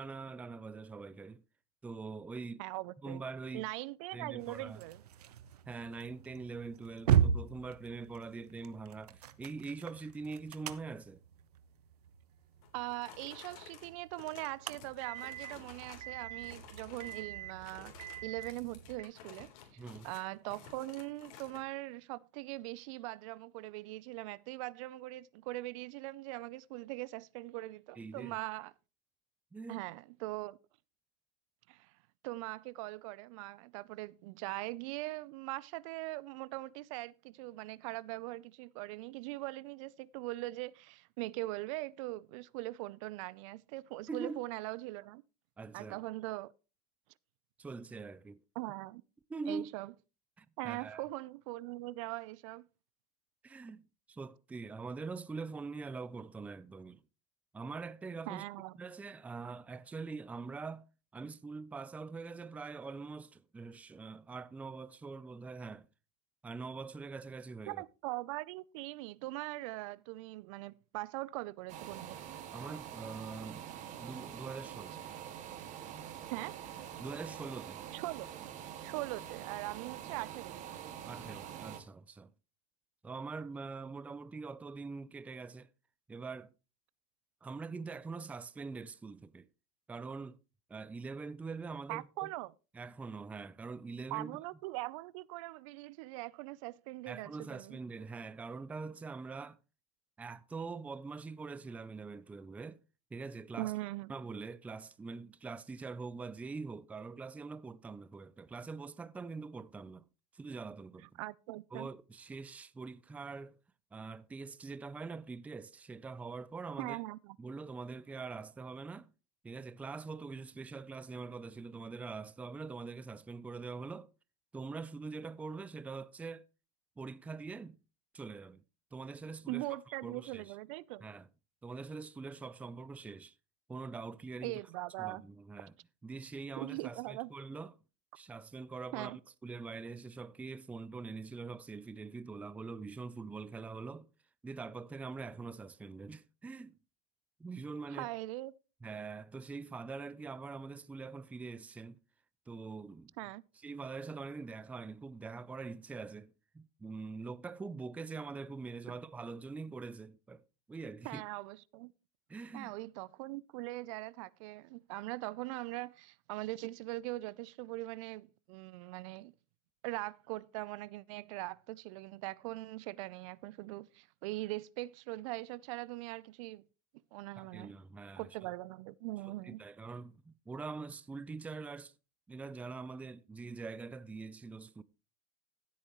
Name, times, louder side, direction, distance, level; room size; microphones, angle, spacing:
voice 1, 0.0-1.4 1.8-2.6 3.0-3.7 4.1-4.8 5.7-11.2 19.8-20.1 28.0-28.4 29.5-29.8 44.1-44.4 45.6-46.0 47.6-48.4 49.3-49.7 50.4-51.1 53.4-57.0 57.5-58.5 58.8-60.9 61.1-65.9 66.4-67.8 72.5-73.7 74.0-75.0 77.0-77.8 81.0-82.3 83.0-85.7 86.1-86.5 87.4-89.5 89.9-90.4 90.7-92.3 92.7-94.4 97.1-99.6 100.2-102.8 103.1-103.7 104.1-110.0 110.3-111.1 111.7-113.6 113.9-117.0 117.4-119.1 119.4-124.1 124.5-126.4 127.0-127.8 128.1-128.6 128.9-129.8 130.0-130.5 131.0-131.3 131.6-133.4 133.7-134.6 135.0-135.7 136.0-137.8 138.2-144.1 144.4-146.8 147.4-148.1 148.8-152.0 152.5-153.1 153.6-160.4 160.7-161.2 162.3-162.7 177.4-178.3 179.3-181.9 182.3-184.8, right 4 dB, 5° right, 0.4 m, -44 dB
voice 2, 2.6-3.2 3.5-5.0 12.7-17.9 18.2-19.5 20.0-28.7 29.7-30.6 31.7-31.9 32.2-45.2 45.7-46.5 48.6-49.0 49.5-49.9 50.6-52.7 58.3-58.8 67.7-72.2 76.3-76.6 77.9-78.3 78.8-80.7 91.9-92.5 94.1-97.8 103.6-104.1 111.2-111.9 116.8-117.4 129.5-131.1 134.4-135.2 136.6-137.3 138.9-139.2 147.9-148.5 153.2-153.4 161.0-161.9 162.5-169.3 169.8-176.6 177.1-177.7 178.2-179.6, right 20 dB, 55° right, 0.5 m, -41 dB
honda accord starting up, 4.4-19.0, right 9 dB, 90° right, 1.1 m, -38 dB
sound 1, 12.6-16.1 16.4-17.3 17.6-21.7, left 8 dB, 60° left, 3.6 m, -54 dB
sound 2, 71.7-81.8, right 9 dB, 40° right, 2.0 m, -45 dB
15.5 x 8.5 x 3.0 m
supercardioid pair, 135°, 20 cm